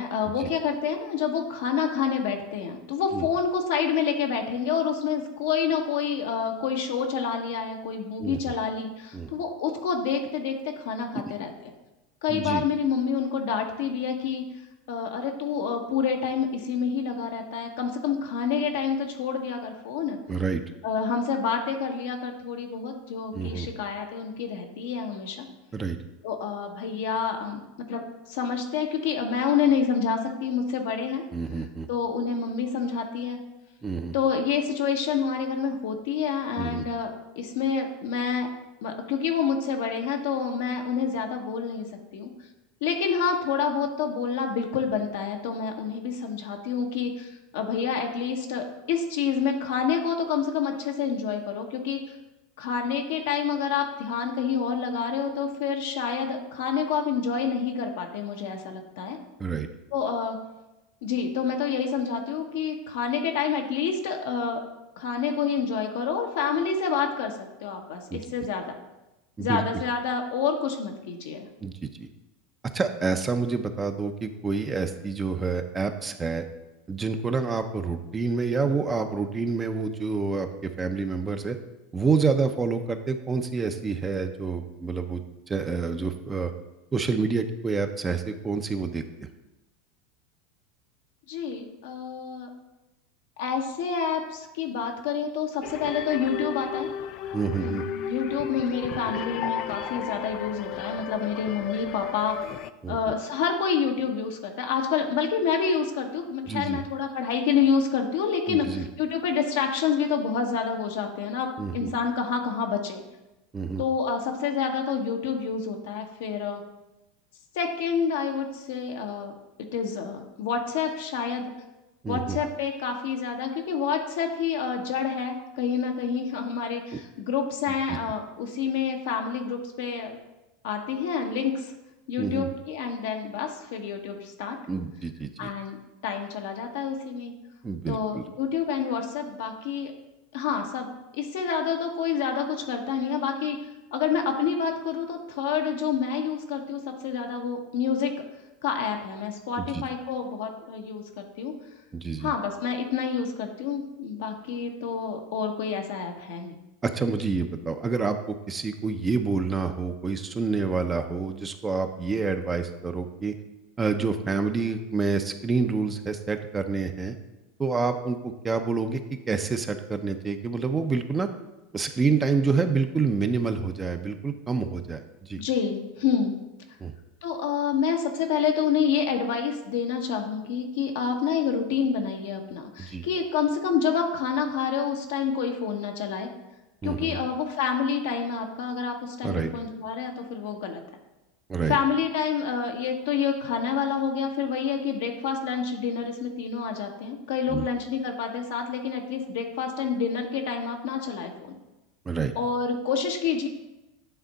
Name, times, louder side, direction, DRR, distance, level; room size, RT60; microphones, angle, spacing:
voice 1, 0.0-11.5 12.2-14.4 14.9-20.2 20.8-25.4 26.2-27.6 27.9-31.2 31.9-33.4 34.1-38.5 38.8-41.9 42.1-42.3 42.8-52.0 52.6-59.2 59.9-60.4 61.0-64.6 65.0-67.3 67.6-68.7 69.4-71.5 91.3-92.5 93.4-96.9 97.6-102.4 102.9-113.0 113.8-116.6 117.5-119.3 119.7-121.5 122.1-130.2 130.6-131.7 132.1-134.6 135.4-135.8 136.0-137.3 137.9-139.9 140.3-143.6 143.9-148.1 148.6-151.5 152.2-156.6 175.4-176.3 177.2-186.3 186.8-190.8 191.7-201.3 202.4-203.5, left 6 dB, 75° left, 4 dB, 0.9 m, -28 dB
voice 2, 8.2-8.5 9.1-9.3 11.1-11.3 12.3-12.6 20.3-20.6 23.3-23.7 25.7-26.0 31.3-31.9 33.8-34.1 36.5-36.8 59.4-59.7 68.1-68.2 69.4-69.6 71.6-72.1 72.7-76.4 76.9-81.6 81.9-86.5 86.9-89.3 97.3-97.8 102.8-103.0 106.4-106.8 108.5-108.9 111.6-111.9 113.5-113.8 122.0-122.4 126.9-127.0 127.9-128.0 132.2-132.5 134.7-135.5 137.6-138.2 149.6-149.8 151.9-152.3 156.8-163.3 163.8-167.2 167.6-169.0 169.3-171.3 171.7-175.4 176.8-176.9 182.8-183.1 186.8-187.2 189.2-189.5 191.5-191.8 197.5-197.7 202.1-202.3, right 4 dB, 20° right, 7 dB, 0.6 m, -28 dB
sound 1, 95.6-102.7, left 10 dB, 50° left, 0.3 m, -34 dB
9.0 x 3.5 x 4.0 m, 1.0 s
hypercardioid pair, 100°, 0 cm